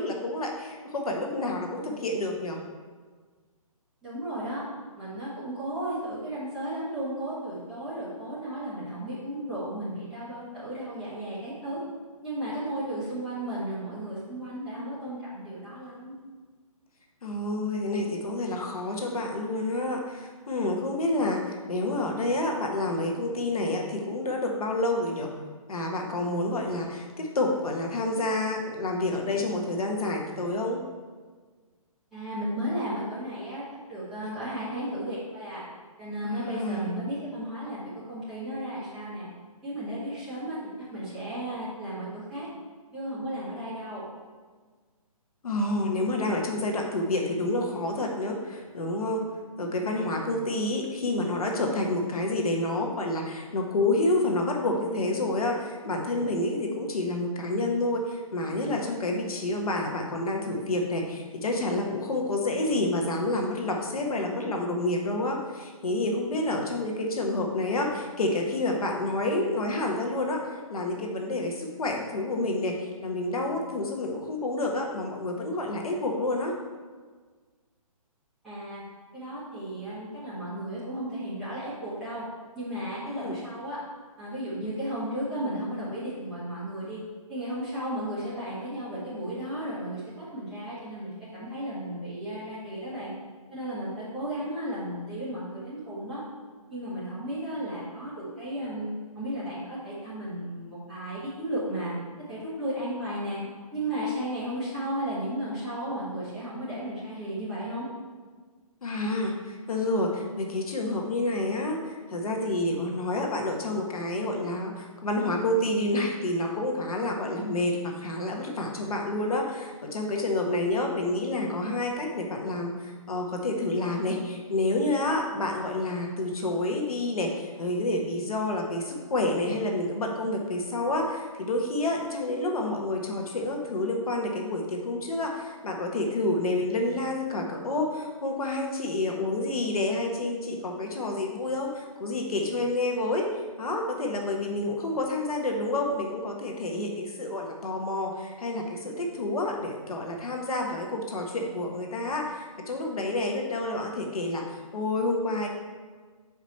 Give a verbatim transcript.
là cũng lại không phải lúc nào nó cũng thực hiện được nhỉ? Đúng rồi đó, mình nó cũng cố đi thử cái ranh giới lắm luôn, cố từ chối rồi cố nói là mình không biết uống rượu, mình bị đau bao tử, đau dạ dày các thứ. Nhưng mà cái môi trường xung quanh mình rồi mọi người xung quanh đã không có tôn trọng điều đó lắm. Ồ, cái này thì có thể là khó cho bạn luôn á. Ừm, không biết là nếu mà ở đây á, bạn làm ở cái công ty này á, thì cũng đã được bao lâu rồi nhỉ? Và bạn có muốn, gọi là, tiếp tục, gọi là, tham gia làm việc ở đây trong một thời gian dài tới không? À, mình mới làm ở chỗ này á, được, ờ, cỡ hai tháng thử việc thôi à, cho nên á bây giờ mình mới biết cái văn hóa làm việc của công ty nó ra làm sao nè. Nếu mình đã biết sớm á thì chắc mình sẽ, làm ở chỗ khác, chứ hổng có làm ở đây đâu. Ờ, nếu mà đang ở trong giai đoạn thử việc thì đúng là khó thật nhá, đúng không? Rồi cái văn hóa công ty ấy, khi mà nó đã trở thành một cái gì đấy nó, gọi là, nó cố hữu và nó bắt buộc như thế rồi á, bản thân mình ấy thì cũng chỉ là một cá nhân thôi, mà nhất là trong cái vị trí của bạn là bạn còn đang thử việc này, thì chắc chắn là cũng không có dễ gì mà dám làm mất lòng sếp hay là mất lòng đồng nghiệp đâu á. Thế thì không biết là ở trong những cái trường hợp này á, kể cả khi mà bạn nói nói hẳn ra luôn á, là những cái vấn đề về sức khỏe các thứ của mình này, là mình đau các thứ xong mình cũng không uống được á, mà mọi người vẫn, gọi là, ép buộc luôn á. À, cái đó thì, a, chắc là mọi người á cũng hông thể hiện rõ là ép buộc đâu, nhưng mà cái lần sau á, à, ví dụ như cái hôm trước á mình hông có đồng ý đi cùng mọi mọi người đi, thì ngày hôm sau mọi người sẽ bàn với nhau về cái buổi đó, rồi mọi người sẽ tách mình ra cho nên mình sẽ cảm thấy là mình bị, a, ra rìa đó bạn. Cho nên là mình phải cố gắng á là mình đi với mọi người đến cùng đó. Nhưng mà mình hổng biết á là có được cái, ưm hông biết là bạn có thể cho mình một vài cái chiến lược mà có thể rút lui an toàn nè, nhưng mà sang ngày hôm sau hay là những lần sau á mọi người sẽ hổng có để mình ra rìa như vậy hông? À, được rồi, về cái trường hợp như này á, thật ra thì để mà nói là bạn ở trong một cái, gọi là, văn hóa công ty như này thì nó cũng khá là, gọi là, mệt và khá là vất vả cho bạn luôn á. Ở trong cái trường hợp này nhá, mình nghĩ là có hai cách để bạn làm ờ, có thể thử làm này. Nếu như á, bạn, gọi là, từ chối đi này, với có thể lý do là về sức khỏe này, hay là mình có bận công việc về sau á, thì đôi khi á, trong những lúc mà mọi người trò chuyện các thứ liên quan đến cái buổi tiệc hôm trước á, bạn có thể thử này, mình lân la ra cả cả "Ô, hôm qua anh chị uống gì này, hay chị chị có cái trò gì vui không? Có gì kể cho em nghe với." Đó, có thể là bởi vì mình cũng không có tham gia được, đúng không? Mình cũng có thể thể hiện cái sự, gọi là, tò mò hay là cái sự thích thú á, để, kiểu là, tham gia vào cái cuộc trò chuyện của người ta á. Và trong lúc đấy này, biết đâu là bạn có thể kể là "Ôi, hôm qua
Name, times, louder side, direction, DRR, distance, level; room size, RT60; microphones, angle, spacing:
voice 1, 0.0-2.6 17.2-25.3 25.7-30.8 34.2-34.6 36.2-36.8 45.4-49.2 49.6-76.5 83.0-83.4 108.8-143.3 143.6-155.5, left 2 dB, 75° left, 1 dB, 1.3 m, -29 dB
voice 2, 4.0-4.6 5.0-11.8 12.2-16.2 32.1-35.6 36.0-37.8 38.1-39.3 39.6-40.6 40.9-42.5 42.9-44.0 78.4-78.8 79.1-82.2 82.5-83.8 84.2-87.0 87.3-93.1 93.5-96.2 96.7-98.9 99.1-101.9 102.3-103.4 103.7-107.9, right 1 dB, ahead, -14 dB, 1.5 m, -34 dB
7.1 x 5.0 x 4.1 m, 1.5 s
hypercardioid pair, 175°, 19 cm